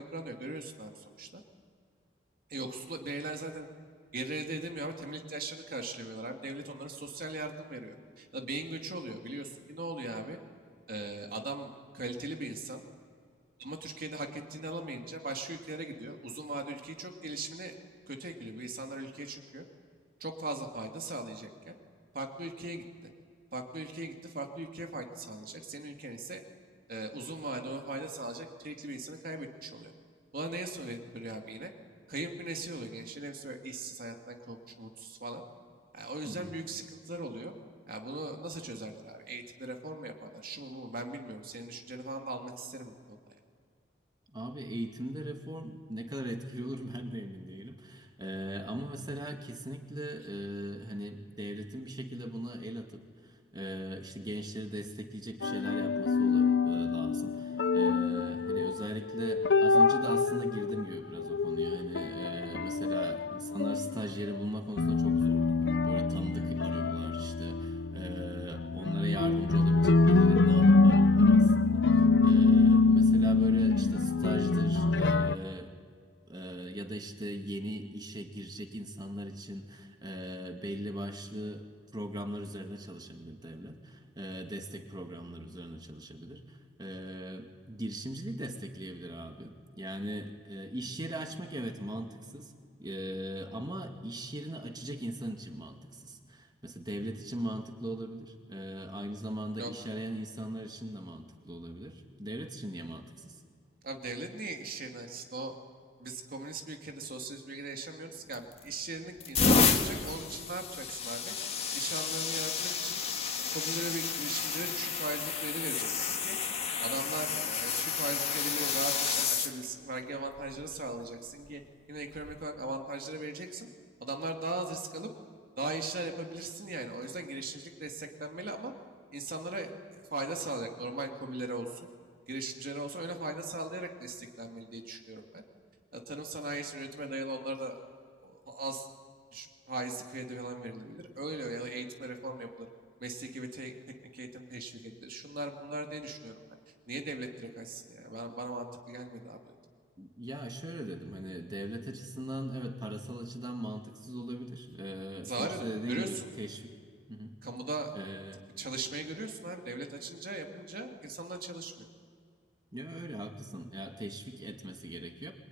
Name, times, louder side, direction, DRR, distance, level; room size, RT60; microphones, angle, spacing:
voice 1, 0.0-1.4 2.5-3.7 4.1-10.4 10.9-12.8 13.6-17.7 18.1-19.7 20.2-21.8 22.1-22.8 23.5-26.4 26.9-29.9 30.3-31.7 32.1-35.4 35.9-37.5 37.9-43.2 66.3-66.5 99.6-99.7 103.8-105.6 106.0-111.3 111.7-113.0 113.5-116.4 116.8-121.6 121.9-123.7 124.0-125.1 125.6-128.7 129.1-131.9 132.3-135.4 135.9-137.8 138.2-138.9 139.3-142.7 143.0-143.7 144.1-146.4 146.9-149.5 155.2-156.3 157.4-157.9 158.6-161.9, right 2 dB, 55° right, 4 dB, 2.6 m, -39 dB
voice 2, 44.3-75.7 76.3-81.6 81.9-92.5 92.8-103.4 150.0-156.7 157.1-157.4 157.9-158.4 162.7-165.3, right 1 dB, 25° right, 5 dB, 2.2 m, -40 dB
sound 1, 55.4-58.8 59.1-64.0 64.3-64.4 64.8-75.3, left 3 dB, 80° left, 0.7 m, -25 dB
sound 2, 108.3-108.7 109.2-119.5 120.4-120.6 122.2-122.3, left 5 dB, 35° left, 1.8 m, -31 dB
25.5 x 21.5 x 10.0 m, 2.2 s
head